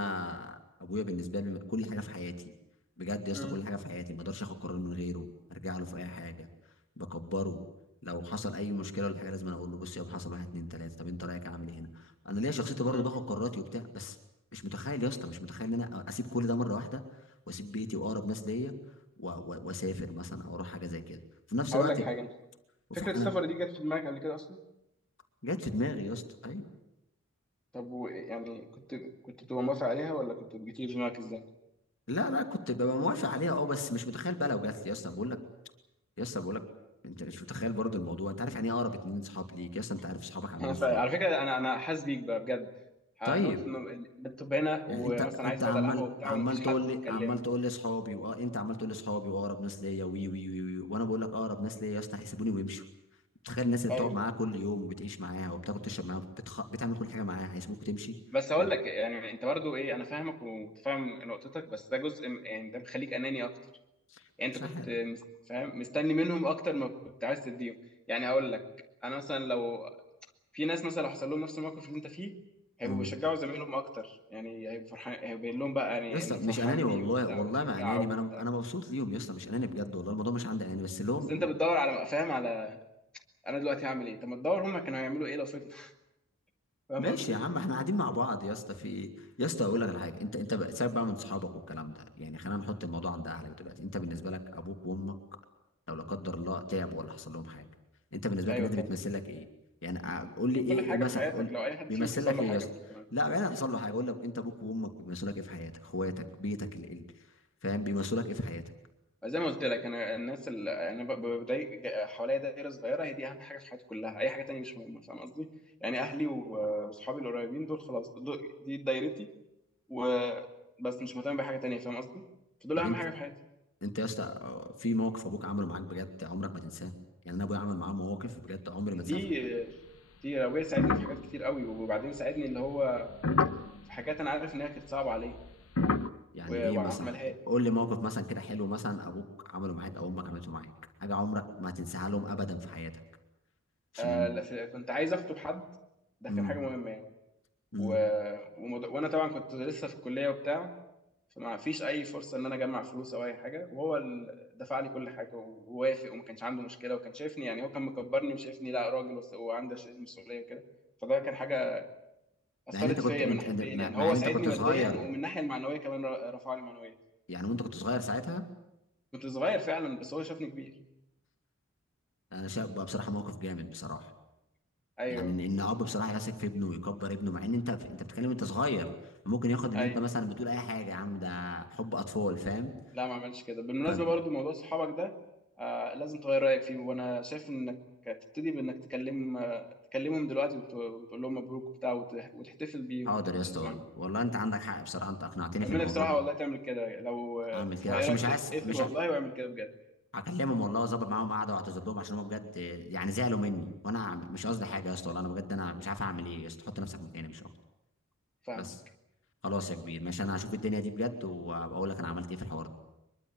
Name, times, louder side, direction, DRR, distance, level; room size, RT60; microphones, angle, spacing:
voice 1, 0.0-2.3 3.0-6.5 7.0-7.6 8.0-14.2 14.5-17.0 17.5-18.7 19.2-21.2 21.5-21.9 23.0-23.3 25.4-26.7 32.1-35.4 36.2-36.6 37.0-41.0 43.2-43.6 44.9-52.8 53.4-58.1 64.1-64.2 64.6-64.9 72.8-73.1 76.1-81.5 87.0-89.1 89.4-95.1 95.9-97.7 98.1-99.5 99.8-101.5 101.9-102.6 103.1-107.0 107.6-108.6 122.8-123.0 123.8-126.9 127.2-129.2 136.3-137.1 137.5-140.7 141.0-142.9 143.9-144.3 146.3-146.6 147.7-148.0 162.7-165.0 167.3-168.4 172.3-174.1 175.1-178.9 179.2-182.7 183.9-184.0 193.1-196.2 197.5-198.9 200.1-207.4 208.5-208.7 209.4-212.7, left 2 dB, 60° left, 5 dB, 2.7 m, -34 dB
voice 2, 21.7-22.3 22.9-24.6 27.7-31.4 40.5-42.7 43.2-47.4 53.9-54.2 58.3-63.5 64.4-65.2 65.5-67.7 68.1-68.6 69.0-70.0 70.5-72.3 72.8-77.5 77.8-78.4 81.3-82.8 83.4-85.9 86.9-87.4 98.5-98.9 100.5-102.6 102.9-103.0 109.2-115.5 115.8-119.3 119.9-120.5 120.8-122.2 122.6-123.3 129.1-129.8 130.2-133.1 133.9-135.4 136.4-137.4 144.0-145.7 146.2-147.1 147.8-150.7 151.4-160.6 161.0-161.8 162.7-166.9 169.1-170.7 175.0-175.3 179.7-180.0 182.9-185.1 185.6-187.8 188.0-193.8 195.6-199.7 208.5-208.7, left 1 dB, 5° left, 1 dB, 2.3 m, -34 dB
sound 1, 130.6-134.0 135.0-136.1, left 3 dB, 80° left, 1.1 m, -30 dB
23.5 x 23.0 x 7.8 m, 0.85 s
head